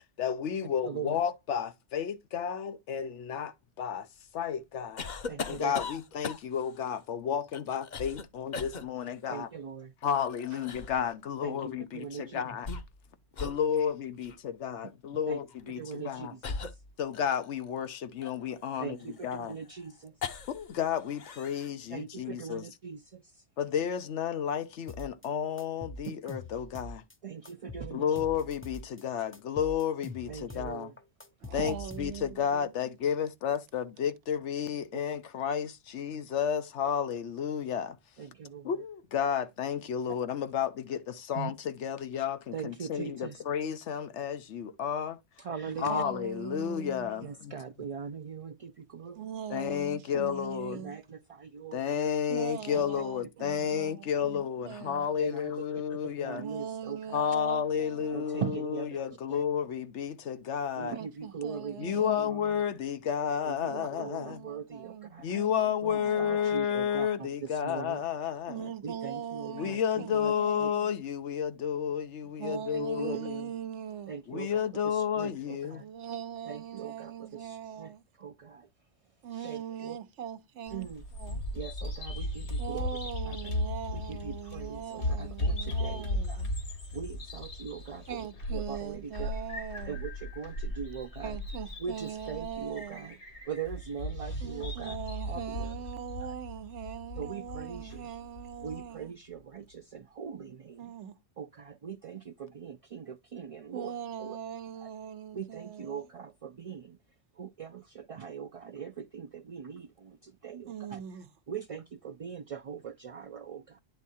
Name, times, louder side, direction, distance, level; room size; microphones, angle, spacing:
voice 1, 0.2-4.1 4.3-5.1 5.5-9.5 10.0-12.7 13.4-16.4 17.0-19.6 20.5-22.7 23.6-27.0 27.9-30.9 31.5-38.0 38.6-45.2 45.8-47.5 49.5-50.8 51.7-56.4 57.1-61.0 61.8-64.5 65.2-68.7 69.5-73.5 74.3-75.8, left 8 dB, 90° left, 1.1 m, -32 dB
Shakespeares play a death in the play, 5.0-6.7 7.5-8.2 8.5-8.8 10.0-11.0 12.4-13.1 13.3-13.6 14.2-14.4 15.5-15.7 16.4-17.6 18.2-20.7 21.0-21.7, left 4 dB, 45° left, 0.8 m, -39 dB
voice 2, 5.3-5.7 9.3-9.9 11.4-11.6 11.9-12.4 15.3-15.4 15.8-16.6 18.8-20.1 21.9-23.2 26.1-26.2 27.2-28.1 30.3-30.9 31.6-31.7 38.2-38.7 41.4-41.5 42.5-43.4 45.4-46.0 47.2-49.2 50.1-50.2 50.7-51.8 52.7-52.8 53.6-53.9 54.2-54.3 55.2-55.5 56.2-57.2 58.1-58.9 59.3-59.4 60.7-61.9 62.2-62.6 63.4-65.3 65.8-68.0 68.8-70.3 70.6-70.7 72.7-73.2 74.1-74.6 74.8-75.8 76.5-77.9 78.2-78.7 79.3-80.0 80.7-81.0 81.5-82.8 83.3-83.4 83.9-86.4 86.9-88.0 88.5-89.3 89.9-91.4 91.8-93.2 93.5-95.0 95.3-95.7 97.2-98.0 98.6-100.9 101.4-103.9 104.2-104.3 105.3-107.0 107.4-111.0 111.5-113.8, right 6 dB, 55° right, 0.4 m, -41 dB
sound 1, 24.9-25.3 25.6-27.1 27.4-29.0 29.3-32.4, left 1 dB, 20° left, 0.4 m, -44 dB
voice 3, 31.4-32.7 45.9-47.3 49.1-51.0 52.3-55.1 56.3-58.3 60.9-62.3 63.7-66.5 68.5-71.0 72.2-74.2 75.7-78.0 79.2-81.4 82.6-86.5 88.1-90.0 91.2-93.2 94.4-99.1 100.8-101.1 103.7-106.1 110.7-111.3, right 8 dB, 90° right, 1.1 m, -41 dB
Bird vocalization bird call bird song, 80.7-98.8, left 1 dB, 75° left, 1.9 m, -37 dB
9.5 x 3.6 x 4.1 m
omnidirectional pair, 1.2 m